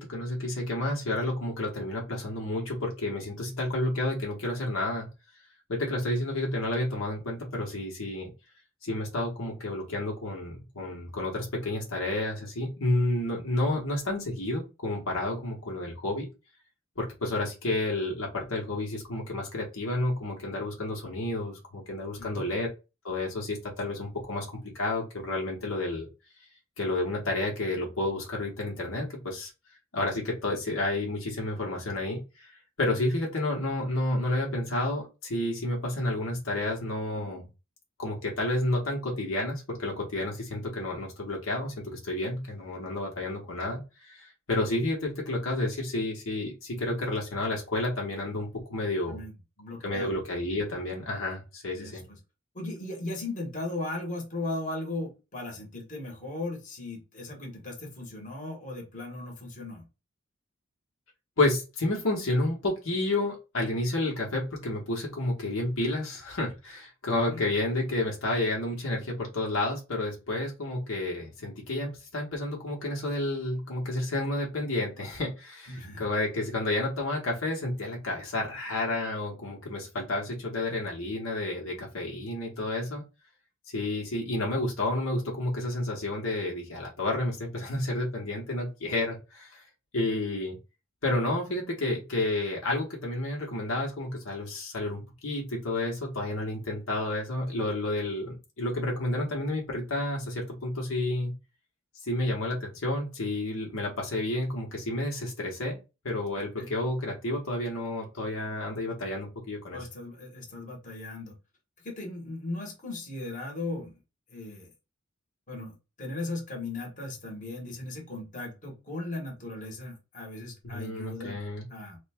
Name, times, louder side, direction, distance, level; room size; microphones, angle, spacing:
voice 1, 0.0-5.1 5.7-8.3 8.8-16.3 17.0-22.7 23.0-26.1 26.8-29.5 29.9-32.5 32.8-37.5 38.0-49.2 49.8-52.0 61.4-83.0 83.7-89.6 89.9-90.6 91.0-101.3 102.0-105.8 106.0-109.8 120.7-121.7, left 2 dB, 75° left, 1.2 m, -30 dB
voice 2, 22.2-22.5 49.1-50.1 51.7-52.2 52.5-59.8 67.0-67.4 75.7-76.1 106.6-106.7 109.7-111.4 111.8-114.0 114.3-114.7 115.5-121.4 121.7-122.0, left 2 dB, 40° left, 1.3 m, -37 dB
3.5 x 2.3 x 3.4 m
head